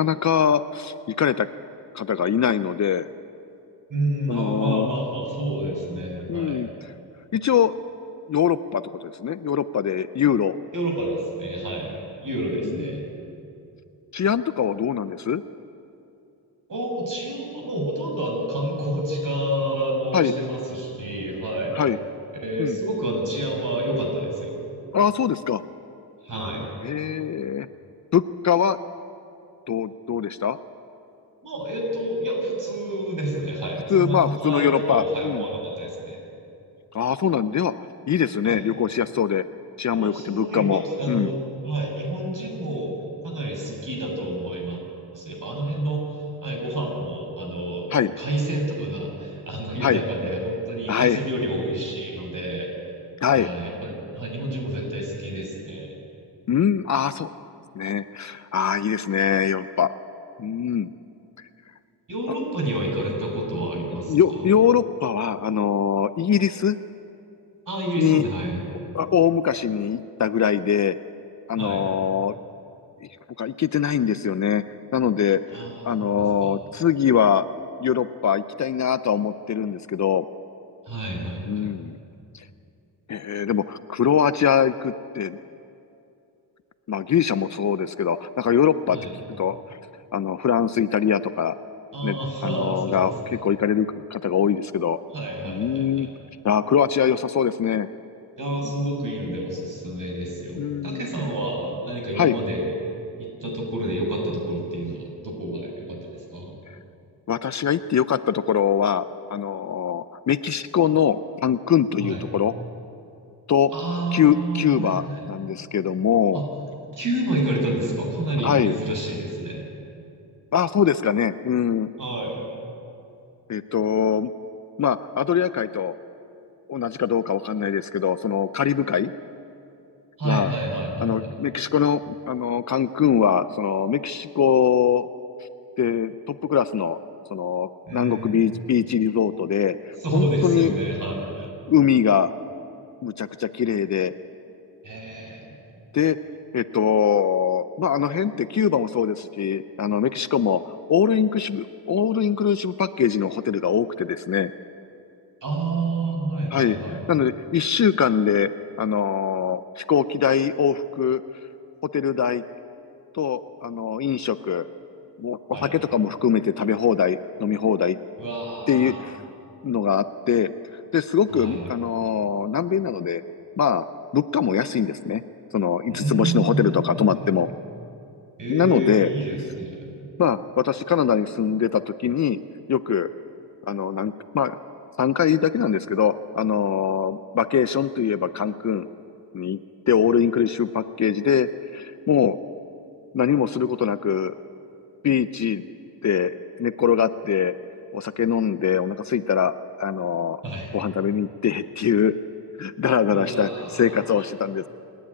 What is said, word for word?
なかなか行かれた方がいないので、うーん、あまあまあまのあまあ、そうですね、うん、はい。一応ヨーロッパってことですね。ヨーロッパでユーロ。ヨーロッパですね、はい。ユーロですね。治安とかはどうなんです？ああ、もう治安はもうほとんどあの観光地化もはい、してますし、はい。はい。ええ、うん。すごくあの治安は良かったですよ。ああ、そうですか。はい。へえ。物価はどうどうでした？まあ、えっと、いや、普通ですね、はい。普通、まあ、そんな都普通のヨーロッパ、会ほど、はい、うん。思わなかったですね。ああ、そうなんではいいですね、旅はい。行しやすそうで、治安も良くて物価そう思います。も。うん。あの、はい、日本人もかなり好きだと思います。やっぱあの辺の、はい、ご飯も、あの、はい、海鮮とかが、あの、はい、豊かで、ほんとにはい、海鮮料理も美味しいので、はい。はい、やっぱり、はい、日本人も絶対好きですね。うん、ああ、そうですね。ああ、いいですね、ヨーロッパ。うん。ヨーあ、ロッパには行かれたことはありますか？ヨヨーロッパは、あの、イギリスああ、イギリスに、はい。あ、大昔に行ったぐらいで、あはい。の、他行けてないんですよね。なので、あああ、そうですか。の、次はヨーロッパ行きたいなとは思ってるんですけど、はいはいはい。うん。ええ、でも、クロアチア行くって、まあ、ギリシャもそうですけど、なんかヨーロッパって聞はい。くと、あの、フランス、イタリアとか、ね、あああ、の、がそうですか。結構行かれる方が多いですけど、うーはいはいはいん、はい。あ、クロアチア良さそうですね。いや、すごくいいのでおすすめですよ。うーたけさんん。は何か今はい。まで行ったところで良かったところっていうのはどこが良かったですか？私が行って良かったところは、あの、メキシコのカンクンというはい。ところと、キュキューバあなんですけどあ、あ、も、キューバ行かれたんですか？かなりはい。珍しいですね。あ、そうですかね。うん。はい。えっと、まあ、アドリア海と同じかどうかわかんないですけど、そのカリブ海は、はいはいはいはあの、いはい。メキシコの、あの、カンクンは、その、メキシコでトップクラスの、その、え南国ビーチ、ビーチリゾートで、本そうで当にすよね、はい。海がむちゃくちゃ綺麗で、ええ、で、えっと、まあ、あの辺ってキューバもそうですし、あの、メキシコもオールインクルーシブ、オールインクルーシブパッケージのホテルが多くてですね。ああ、はいはい。はいはい。なので、一週間で、あの、飛行機代、往復、ホテル代と、あの、飲食、もうおはい。酒とかも含めて食べ放題、飲み放題っうていうわのがあって、で、すごー、く、あはい。の、南米なので、まあ、物価も安いんですね。その、う五つ星のホテルとか泊まっても。ーん。なのええ、いいで、ですね。まあ、私カナダに住んでた時によく、あの、なんか、まあ、さんかいだけなんですけど、あの、バケーションといえばカンクンに行ってオールインクルーシブパッケージで、もう何もすることなく、ビーチで寝っ転がって、お酒飲んでお腹空いたら、あの、はい。ご飯食べに行ってっていう、ダラダラうした生活わをしてたんです。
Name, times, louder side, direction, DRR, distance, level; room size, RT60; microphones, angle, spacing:
voice 1, 0.0-1.5 1.9-3.1 4.3-4.9 6.3-6.7 7.3-7.7 8.3-10.6 12.6-12.9 14.1-15.4 20.1-20.3 21.8-22.0 22.6-22.8 24.9-25.6 26.8-27.7 28.1-28.8 29.7-30.6 33.9-35.4 36.9-37.7 38.1-39.4 39.8-40.8 41.1-41.3 47.9-48.1 49.8-50.0 50.9-51.2 53.2-53.5 56.5-57.3 57.8-59.9 60.4-60.9 64.1-66.8 68.0-68.3 68.9-71.0 71.5-72.4 73.4-74.6 74.9-77.5 77.8-80.2 81.5-82.0 83.1-85.4 86.9-89.0 89.4-89.6 90.1-91.6 92.0-93.1 93.4-95.0 95.4-96.1 96.4-97.9 100.6-101.0 102.2-102.4 107.3-112.5 113.5-113.7 114.1-116.4 118.4-118.8 120.5-121.9 123.5-124.3 124.8-125.9 126.7-129.1 130.2-130.5 131.0-135.1 135.8-137.0 137.3-140.7 141.7-142.3 143.0-144.1 145.9-146.2 146.5-154.5 156.5-156.8 157.1-158.5 158.8-161.2 161.9-162.4 163.1-164.6 165.2-168.0 168.7-169.2 169.6-170.5 170.9-173.2 173.6-173.9 174.1-175.2 175.5-177.5 178.5-179.1 180.2-182.4 182.7-183.1 183.7-184.6 185.0-188.9 189.3-189.6 189.9-191.5 191.7-192.4 193.1-194.3 195.0-195.6 196.0-197.5 197.9-199.5 199.8-200.4 200.7-202.1 202.6-204.7, left 8 dB, 45° left, 14 dB, 0.5 m, -22 dB
voice 2, 3.9-6.7 10.7-13.0 16.7-21.7 22.4-24.6 26.2-26.7 31.4-36.2 38.4-38.6 39.9-41.4 41.6-42.9 43.2-44.8 45.1-46.0 46.4-52.7 53.3-55.9 62.1-64.5 67.7-68.6 71.6-71.8 75.5-76.5 80.8-81.7 88.9-89.1 91.9-93.4 95.1-96.1 98.4-102.7 103.2-106.0 106.3-106.5 112.0-112.2 113.7-115.2 116.3-116.5 117.0-119.7 122.0-122.4 130.2-131.3 137.9-138.4 140.0-141.5 144.8-145.5 155.4-157.0 165.5-165.7 168.2-169.0 171.3-171.7 175.9-177.1 178.4-179.9 200.4-200.7 203.1-204.0, right 1 dB, 50° right, 0 dB, 6.2 m, -28 dB
27.5 x 10.0 x 9.7 m, 2.6 s
cardioid pair, 95°, 41 cm